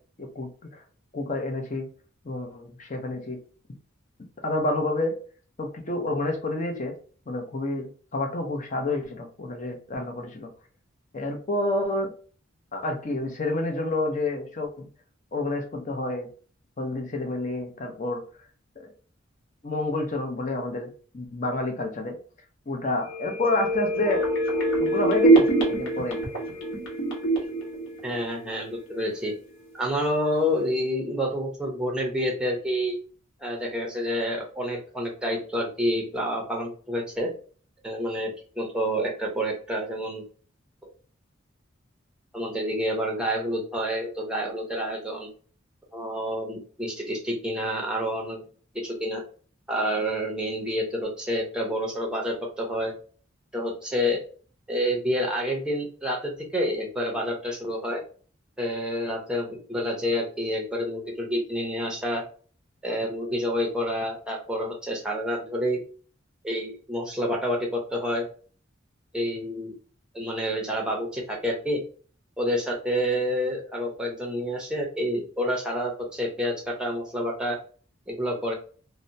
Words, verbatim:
কু- কুকার এনেছি, শেফ এনেছি, তারা ভালোভাবে সবকিছু অর্গানাইজ করে দিয়েছে। মানে খুবই, খাবারটাও খুব স্বাদ হয়েছিল, ওরা যে রান্না করেছিল। এরপর আর কি ওই সেরেমনির জন্য যে সব অর্গানাইজ করতে হয়, হলদি সেরেমনি, তারপর মঙ্গলচরণ বলে আমাদের বাঙালি কালচারে ওটা। এরপর আস্তে আস্তে সবগুলো হয়ে গেছে ঈদের পরে। হ্যাঁ হ্যাঁ, বুঝতে পেরেছি। আমারও এই গত বছর বোনের বিয়েতে আর কি আহ, দেখা গেছে যে অনেক অনেক দায়িত্ব আর কি পা- পালন করতে হয়েছে। আহ, মানে ঠিক মতো একটার পর একটা, যেমন আমাদের দিকে আবার গায়ে হলুদ হয়, তো গায়ে হলুদের আয়োজন, আহ, মিষ্টি টিষ্টি কিনা, আরো অনেক কিছু কিনা। আর মেন বিয়েতে হচ্ছে একটা বড় সড়ো বাজার করতে হয়। তো হচ্ছে এই বিয়ের আগের দিন রাতে থেকে একবারে বাজারটা শুরু হয়। আহ, রাতের বেলা যে আর কি একবারে মুরগি টুরগি কিনে নিয়ে আসা, আহ, মুরগি জবাই করা, তারপর হচ্ছে সারা রাত ধরেই এই মশলা বাটাবাটি করতে হয়। এই মানে যারা বাবুর্চি থাকে আর কি, ওদের সাথে আরো কয়েকজন নিয়ে আসে আর কি। ওরা সারা রাত হচ্ছে পেঁয়াজ কাটা, মশলা বাটা এগুলা করে।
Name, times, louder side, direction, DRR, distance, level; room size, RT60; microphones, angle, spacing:
voice 1, 0.2-0.5 1.1-1.9 2.2-3.4 4.4-5.1 5.6-6.9 7.3-10.5 11.1-12.1 12.7-14.7 15.3-16.3 16.8-18.2 18.8-18.9 19.6-22.2 22.7-24.3 24.7-26.2, left 2 dB, 35° left, 4 dB, 0.6 m, -29 dB
sound 1, 23.1-28.7 29.1-29.2, right 2 dB, 65° left, 1.0 m, -24 dB
voice 2, 28.0-29.3 29.7-33.0 33.4-37.3 37.8-40.2 40.8-40.9 42.3-45.3 45.9-48.4 48.7-49.2 49.7-52.9 53.5-54.2 54.7-58.0 58.6-62.2 62.8-65.8 66.4-68.2 69.1-69.8 70.1-71.8 72.4-77.6 78.1-78.5, equal, 5° right, 0 dB, 0.6 m, -28 dB
2.8 x 2.1 x 2.6 m, 0.40 s
head